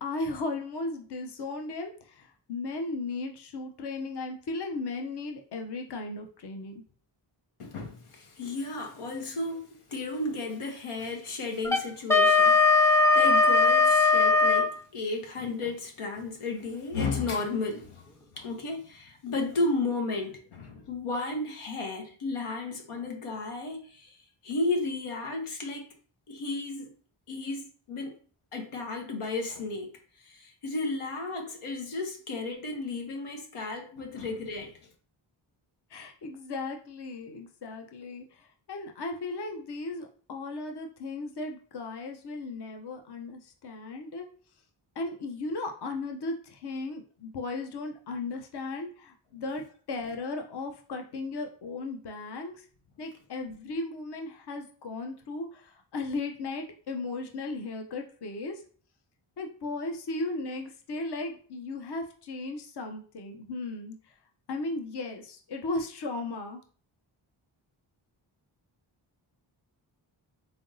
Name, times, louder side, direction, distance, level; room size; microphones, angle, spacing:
voice 1, 0.0-6.8 35.9-44.3 44.9-49.6 49.9-52.7 53.0-58.6 59.4-64.1 64.5-66.6, left 3 dB, 55° left, 0.8 m, -36 dB
voice 2, 7.6-24.2 24.4-25.9 26.3-26.9 27.3-28.2 28.5-29.9 30.2-34.7, left 3 dB, 90° left, 0.9 m, -33 dB
Wind instrument woodwind instrument, 11.6-14.7, left 3 dB, 5° left, 0.4 m, -20 dB
3.8 x 3.4 x 2.6 m
cardioid pair, 55°, 49 cm